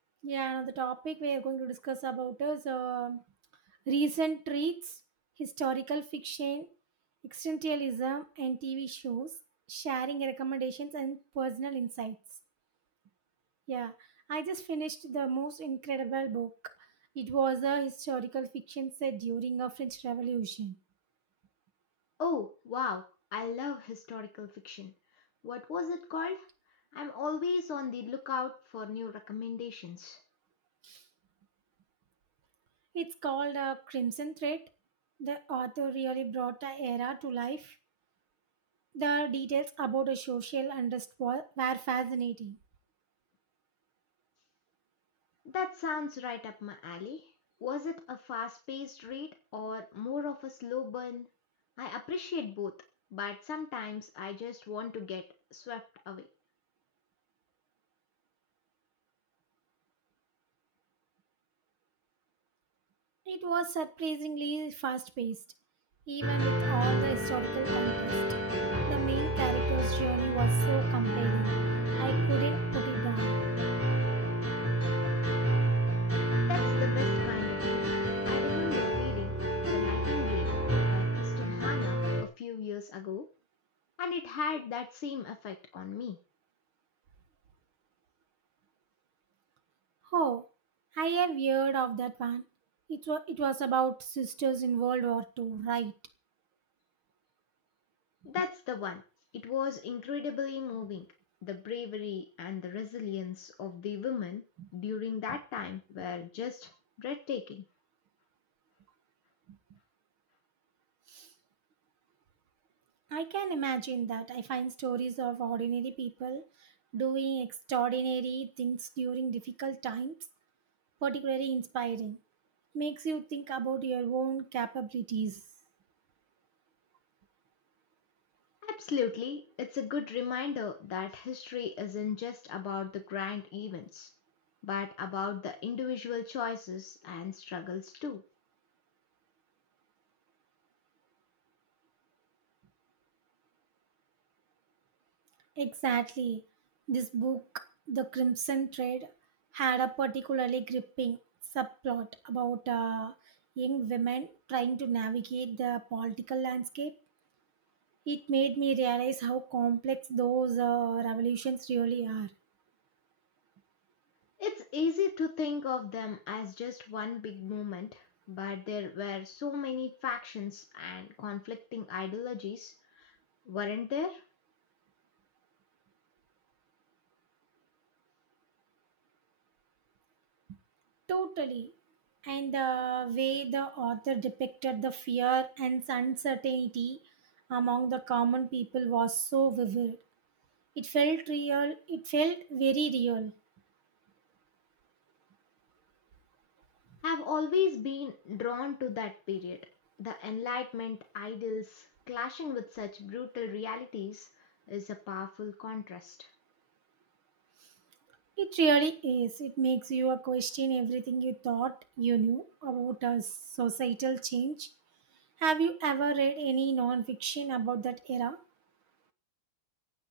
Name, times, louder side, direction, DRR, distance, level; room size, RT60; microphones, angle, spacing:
voice 1, 0.2-3.2 3.9-4.7 5.4-6.7 7.3-9.3 9.7-12.2 13.7-13.9 14.3-16.5 17.2-20.8 30.9-31.0 32.9-34.6 35.2-37.7 38.9-42.6 63.3-65.4 66.1-68.1 68.9-71.5 72.0-73.4 90.1-90.4 91.0-92.4 92.9-95.9 113.1-116.4 116.9-120.1 121.0-122.2 122.7-125.3 145.6-146.4 146.9-147.4 147.9-149.1 149.5-151.2 151.6-153.1 153.6-156.9 158.1-162.3 181.1-181.7 182.2-187.0 187.5-190.0 190.8-193.3 208.4-213.3 213.6-214.7 215.4-218.4, right 6 dB, 75° right, 10 dB, 2.6 m, -31 dB
voice 2, 22.2-23.0 23.3-24.9 25.4-26.5 26.9-30.2 45.5-47.3 47.6-51.3 51.8-52.7 53.1-55.2 55.5-56.2 76.5-77.8 78.3-79.3 79.7-83.2 84.0-86.2 98.3-99.0 99.3-101.1 101.4-104.4 104.7-106.7 107.0-107.6 128.6-134.1 134.6-138.2 164.4-173.1 173.5-174.2 197.0-199.6 200.0-206.3, left 6 dB, 90° left, 6 dB, 2.6 m, -36 dB
sound 1, 66.2-82.2, right 1 dB, 5° right, 3.4 m, -29 dB
17.5 x 15.5 x 4.4 m, 0.34 s
omnidirectional pair, 2.3 m